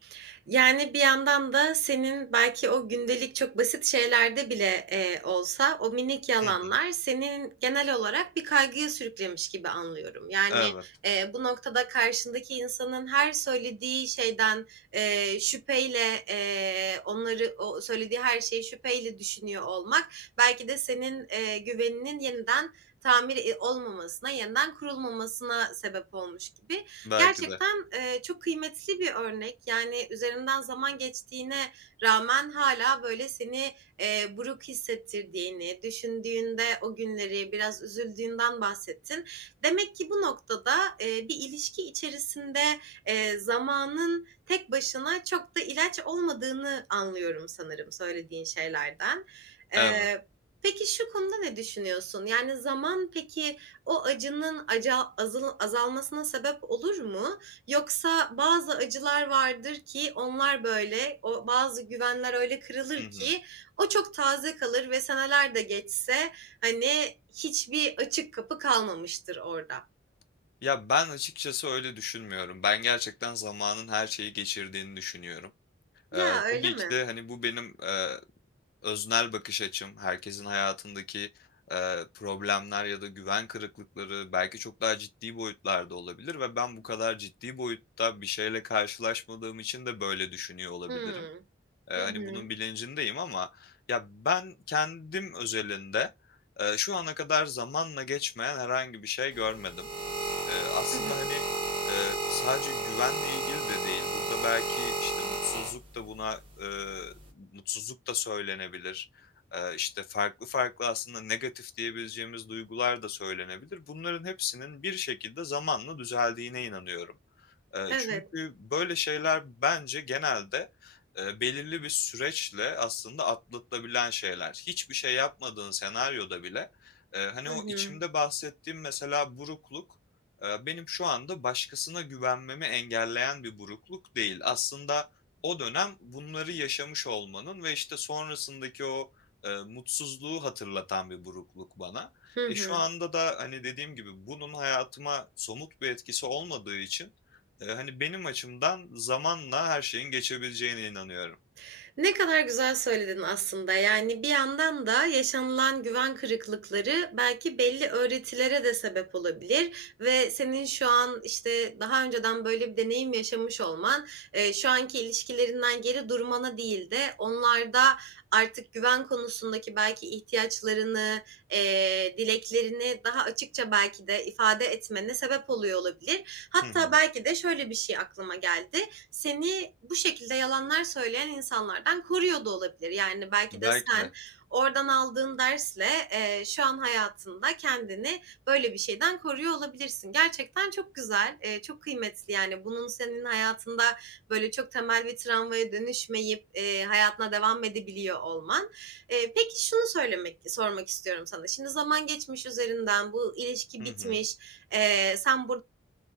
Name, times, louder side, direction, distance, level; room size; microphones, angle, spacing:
voice 1, 0.0-10.7 11.0-22.7 23.0-50.2 50.6-69.8 76.1-76.9 90.9-91.4 92.0-92.5 100.9-101.2 117.9-118.3 127.5-128.0 142.4-142.8 151.6-184.1 184.5-205.6, right 7 dB, 55° right, 0.3 m, -29 dB
voice 2, 6.4-6.7 10.5-10.8 27.0-27.6 49.8-50.1 63.0-63.3 70.6-75.5 76.1-78.2 78.8-81.3 81.7-83.7 84.0-91.3 91.9-96.1 96.6-99.9 100.5-101.4 101.9-109.1 109.5-117.2 117.7-129.8 130.4-135.1 135.4-139.0 139.4-147.1 147.6-151.4 176.6-176.7 183.5-184.1 203.8-204.2, left 6 dB, 50° left, 0.4 m, -32 dB
sound 1, 99.3-106.2 107.0-107.3, right 3 dB, 25° right, 0.8 m, -32 dB
3.2 x 2.2 x 2.6 m
head